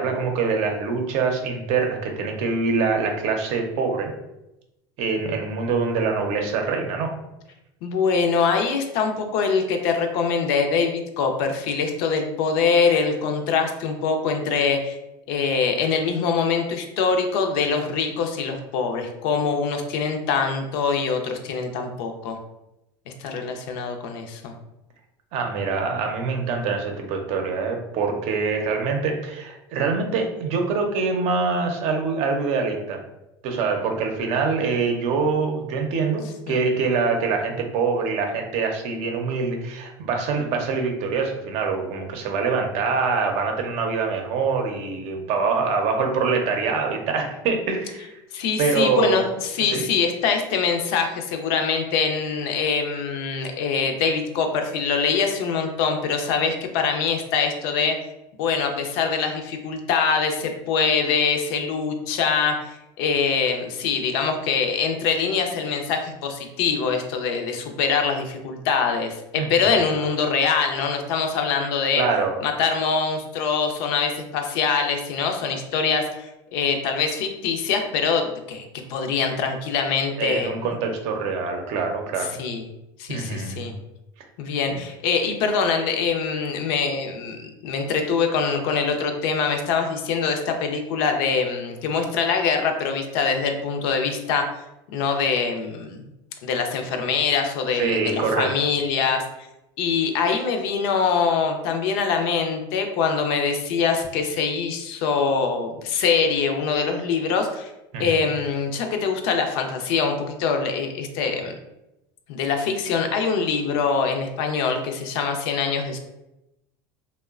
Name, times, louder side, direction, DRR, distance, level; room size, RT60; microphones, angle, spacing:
voice 1, 0.0-4.1 5.0-7.1 25.3-33.0 33.4-48.2 48.6-49.2 49.7-49.8 69.3-69.7 71.9-72.4 80.2-82.4 83.1-83.7 97.8-98.5 107.9-108.2, right 4 dB, 60° right, 3 dB, 0.6 m, -24 dB
voice 2, 7.8-15.0 15.3-22.4 23.2-24.5 36.5-36.6 48.3-57.9 58.4-72.0 72.4-78.6 78.9-80.5 82.2-82.7 83.0-83.7 84.4-94.5 94.9-96.0 96.4-99.2 99.8-107.7 108.0-111.5 112.3-116.0, left 5 dB, 70° left, 5 dB, 0.5 m, -24 dB
2.9 x 2.1 x 2.3 m, 0.91 s
supercardioid pair, 105°, 13 cm